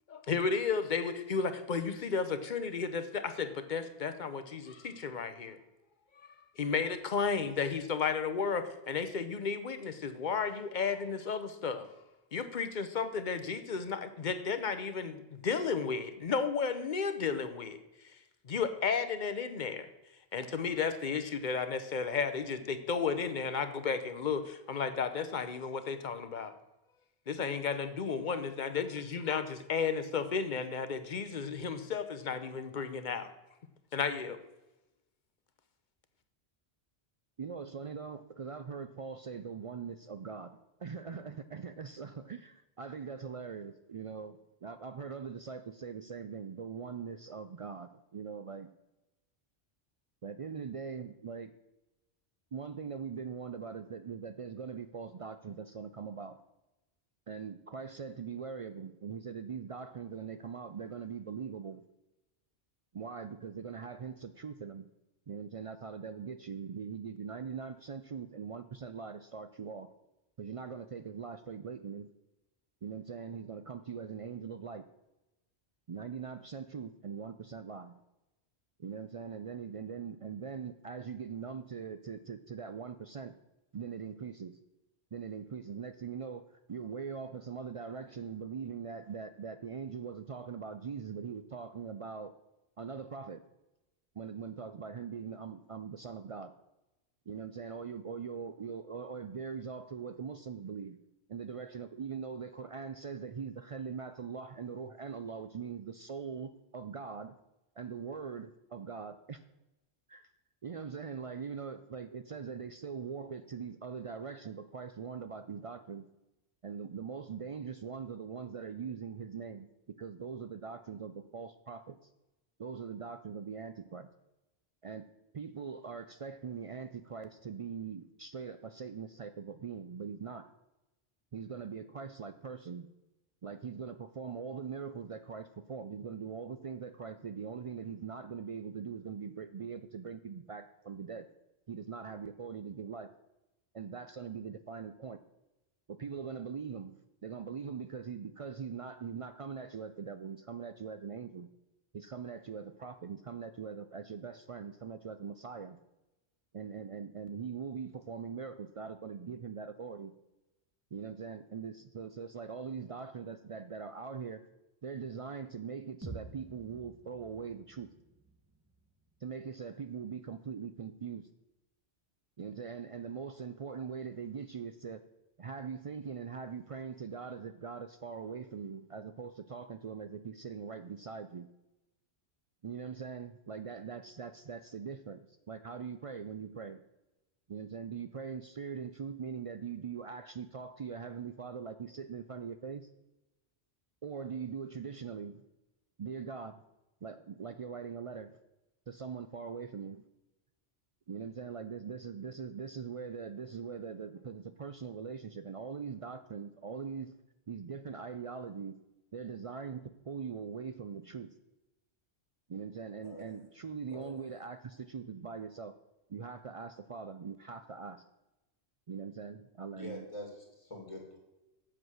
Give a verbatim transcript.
Here it is. They were, he was like, but you see, there's a Trinity here. That's, I said, but that's that's not what Jesus is teaching right here. He made a claim that he's the light of the world, and they said, you need witnesses. Why are you adding this other stuff? You're preaching something that Jesus is not, that they're not even dealing with, nowhere near dealing with. You're adding it in there. And to me, that's the issue that I necessarily have. They just, they throw it in there, and I go back and look. I'm like, Doc, that's not even what they're talking about. This ain't got nothing to do with oneness. Now, that's just you now just adding stuff in there now that Jesus himself is not even bringing out. And I yield. You know what's funny though? Because I've heard Paul say the oneness of God. So I think that's hilarious. You know, I've heard other disciples say the same thing, the oneness of God. You know, like, but at the end of the day, like, one thing that we've been warned about is that, is that there's going to be false doctrines that's going to come about. And Christ said to be wary of them. And he said that these doctrines, when they come out, they're going to be believable. Why? Because they're going to have hints of truth in them. You know what I'm saying? That's how the devil gets you. He gives you ninety-nine percent truth and one percent lie to start you off. But you're not going to take his lie straight blatantly. You know what I'm saying? He's going to come to you as an angel of light. ninety-nine percent truth and one percent lie. You know what I'm saying? And then, and then, and then as you get numb to, to, to, to that one percent, then it increases. Then it increases. Next thing you know, you're way off in some other direction, believing that, that, that the angel wasn't talking about Jesus, but he was talking about another prophet. When it, when it talks about him being um, um, the Son of God, you know what I'm saying? Or you, or you, you, or, or it varies off to what the Muslims believe in the direction of, even though the Quran says that he's the Khalimatullah and the Ruh and Allah, which means the soul of God and the word of God. You know what I'm saying? Like, even though like it says that they still warp it to these other directions, but Christ warned about these doctrines. And the, the most dangerous ones are the ones that are using his name, because those are the doctrines of the false prophets. Those are the doctrines of the Antichrist. And people are expecting the Antichrist to be straight up a Satanist type of a being, but he's not. He's going to be a Christ-like person. Like, he's going to perform all the miracles that Christ performed. He's going to do all the things that Christ did. The only thing that he's not going to be able to do is going to be, be able to bring people back from the dead. He does not have the authority to give life. And that's going to be the defining point. But people are going to believe him. They're going to believe him because he because he's not he's not coming at you as the devil. He's coming at you as an angel. He's coming at you as a prophet. He's coming at you as, a, as your best friend. He's coming at you as a Messiah. And, and, and, and he will be performing miracles. God is going to give him that authority. You know what I'm saying? And this, so, so it's like all of these doctrines that's, that, that are out here, they're designed to make it so that people will throw away the truth. To make it so that people will be completely confused. You know what I'm saying? And, and the most important way that they get you is to have you thinking and have you praying to God as if God is far away from you, as opposed to talking to him as if he's sitting right beside you. You know what I'm saying? Like that, that's, that's, that's the difference. Like, how do you pray when you pray? You know what I'm saying? Do you pray in spirit and truth, meaning that do you, do you actually talk to your Heavenly Father like he's sitting in front of your face? Or do you do it traditionally? Dear God, like, like you're writing a letter to someone far away from you. You know what I'm saying? Like this, this is, this is, this is where the, this is where the, the, because it's a personal relationship, and all of these doctrines, all of these, these different ideologies, they're designed to pull you away from the truth. You know what I'm saying? And, and truly the only way to access the truth is by yourself. You have to ask the Father. You have to ask. You know what I'm saying? I'll yeah, that's so good.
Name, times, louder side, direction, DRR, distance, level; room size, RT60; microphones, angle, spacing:
voice 1, 0.1-5.6 6.6-11.9 12.3-17.8 18.4-19.9 20.3-26.5 27.3-33.3 33.9-34.4, left 5 dB, 45° left, 10 dB, 0.9 m, -33 dB
voice 2, 37.4-48.7 50.2-51.5 52.5-56.4 57.3-61.8 62.9-64.9 65.3-69.9 70.4-72.1 72.8-74.9 75.9-78.0 78.8-83.3 83.7-84.5 85.1-92.3 92.8-93.4 94.2-96.5 97.3-101.0 101.3-107.3 107.8-109.4 110.1-110.3 110.6-116.1 116.6-122.0 122.6-124.1 124.8-125.1 125.3-130.5 131.3-132.9 133.4-141.3 141.7-143.1 143.7-145.2 145.9-151.5 151.9-155.8 156.5-160.1 160.9-164.4 164.8-167.9 169.2-171.3 172.4-175.0 175.4-181.5 182.6-186.8 187.5-192.9 194.0-195.4 196.0-196.6 197.0-198.4 198.9-200.0 201.1-207.1 207.5-208.8 209.1-211.3 212.5-215.8 216.1-218.0 218.9-220.1, right 6 dB, 65° right, 10 dB, 0.3 m, -42 dB
sound 1, 166.0-170.0, right 3 dB, 15° right, 1.0 m, -50 dB
voice 3, 219.7-221.2, left 1 dB, 30° left, 0 dB, 2.3 m, -45 dB
7.8 x 7.5 x 6.3 m, 0.96 s
omnidirectional pair, 1.1 m